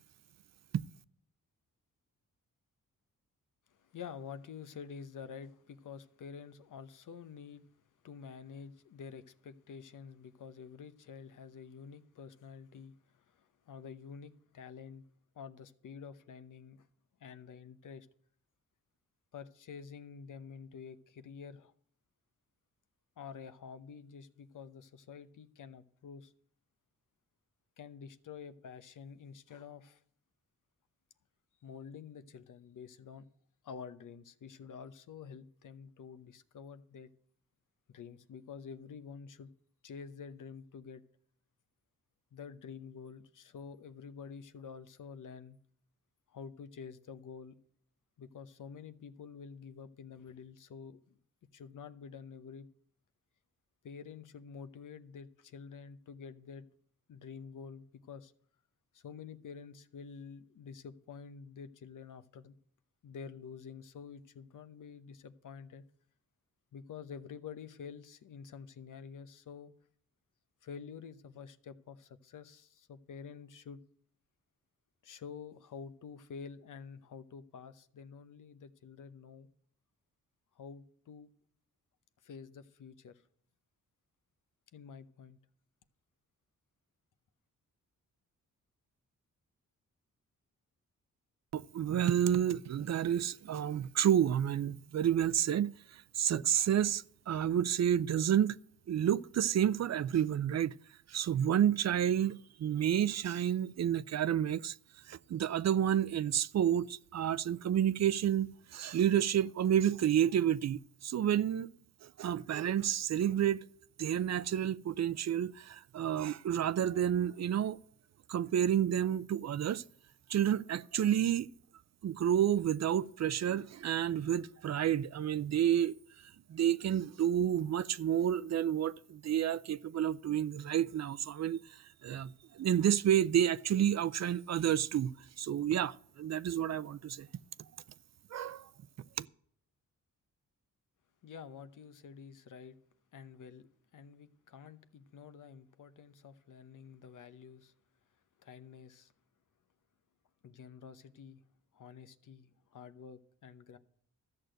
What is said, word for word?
Yeah, what you said is the right because parents also need to manage their expectations because every child has a unique personality or the unique talent or the speed of learning and the interest. Purchasing them into a career or a hobby just because the society can approve can destroy a passion instead of molding the children based on our dreams. We should also help them to discover their dreams because everyone should chase their dream to get the dream goal. So everybody should also learn how to chase the goal because so many people will give up in the middle. So it should not be done. Every parent should motivate their children to get that dream goal because so many parents will disappoint their children after they're losing, so it should not be disappointed because everybody fails in some scenarios. So failure is the first step of success, so parents should show how to fail and how to pass, then only the children know how to face the future, in my point. Well, that is um, true. I mean, very well said. Success, I would say, doesn't look the same for everyone, right? So, one child may shine in academics, the other one in sports, arts, and communication, leadership, or maybe creativity. So, when uh, parents celebrate their natural potential um, rather than, you know, comparing them to others, children actually grow without pressure and with pride. I mean, they they can do much more than what they are capable of doing right now. So I mean, uh, in this way they actually outshine others too. So yeah, that is what I want to say. Yeah, what you said is right and well, and we can't ignore the importance of learning the values, kindness, generosity, honesty, hard work, and gratitude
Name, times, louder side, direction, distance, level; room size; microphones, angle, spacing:
voice 1, 3.7-7.6 8.0-15.0 15.3-16.9 17.2-18.1 19.3-21.7 23.2-26.3 27.8-30.0 31.6-33.2 33.6-37.1 37.9-39.5 39.8-41.0 42.3-45.6 46.3-47.5 48.2-51.2 51.5-52.7 53.8-56.7 57.1-58.3 58.9-62.5 63.0-65.8 66.7-69.7 70.6-73.8 75.0-79.5 80.5-81.3 82.2-83.2 84.7-85.4 141.2-142.8 143.1-143.7 143.9-147.7 148.4-149.1 150.4-151.4 151.7-153.8, left 6 dB, 70° left, 0.9 m, -49 dB
voice 2, 91.5-98.6 98.9-100.7 101.1-104.7 105.1-111.7 112.0-113.6 114.0-117.8 118.3-119.8 120.3-121.5 122.0-126.0 126.5-131.6 132.0-135.1 135.4-137.3 138.3-138.7 139.2-139.3, right 10 dB, 55° right, 0.5 m, -30 dB
13.5 x 6.7 x 7.7 m
cardioid pair, 80°, 33 cm